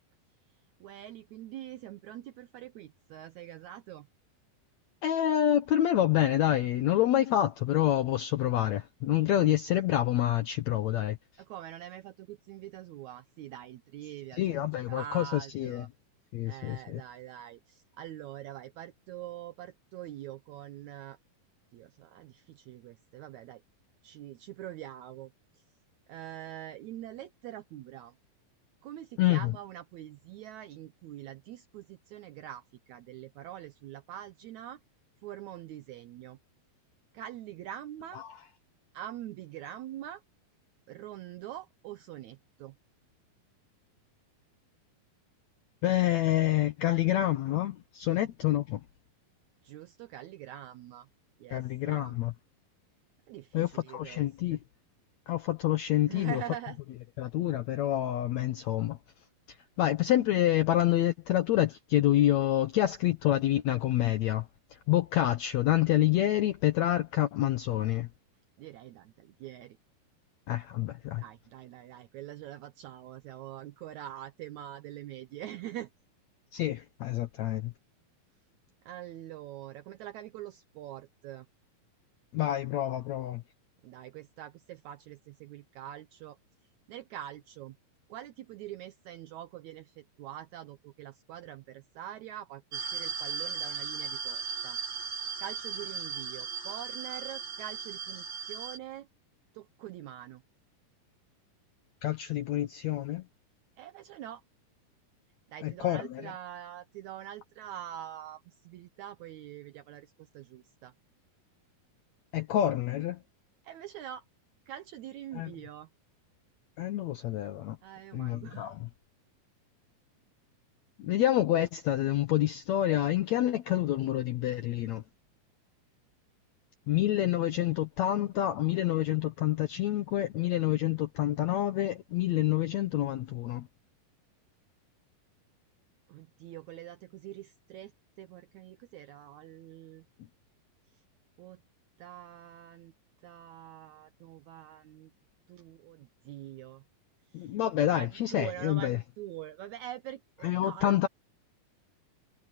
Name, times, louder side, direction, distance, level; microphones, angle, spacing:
voice 1, 0.8-4.1 11.4-15.9 16.5-21.2 21.7-23.6 24.0-25.6 26.1-28.1 28.8-34.8 35.2-36.4 37.1-38.2 38.9-40.2 40.9-42.8 49.6-51.1 51.4-52.1 53.3-54.6 56.1-56.8 68.6-69.8 71.2-75.9 78.8-81.5 83.8-86.4 86.9-87.8 88.1-94.8 95.4-99.1 99.5-100.4 103.8-104.4 105.5-110.9 113.6-114.3 114.7-115.9 117.8-118.7 136.1-137.9 138.2-140.1 140.9-141.0 141.4-141.6 142.0-142.9 143.2-145.1 145.5-146.8 147.3-151.1, right 12 dB, 75° right, 1.7 m, -44 dB
voice 2, 5.0-11.2 14.4-15.8 16.3-17.0 29.2-29.5 38.1-38.2 45.8-48.8 51.5-52.3 53.5-54.6 55.3-56.4 57.2-59.0 59.8-68.1 70.5-71.2 76.5-77.7 82.3-83.4 102.0-103.3 105.6-106.3 112.3-113.2 115.3-115.5 116.8-117.8 118.1-118.9 121.0-125.0 126.9-133.7 147.3-149.0 150.4-151.1, left 13 dB, 80° left, 1.6 m, -27 dB
sound 1, 92.7-98.8, right 6 dB, 35° right, 3.2 m, -37 dB
omnidirectional pair, 4.2 m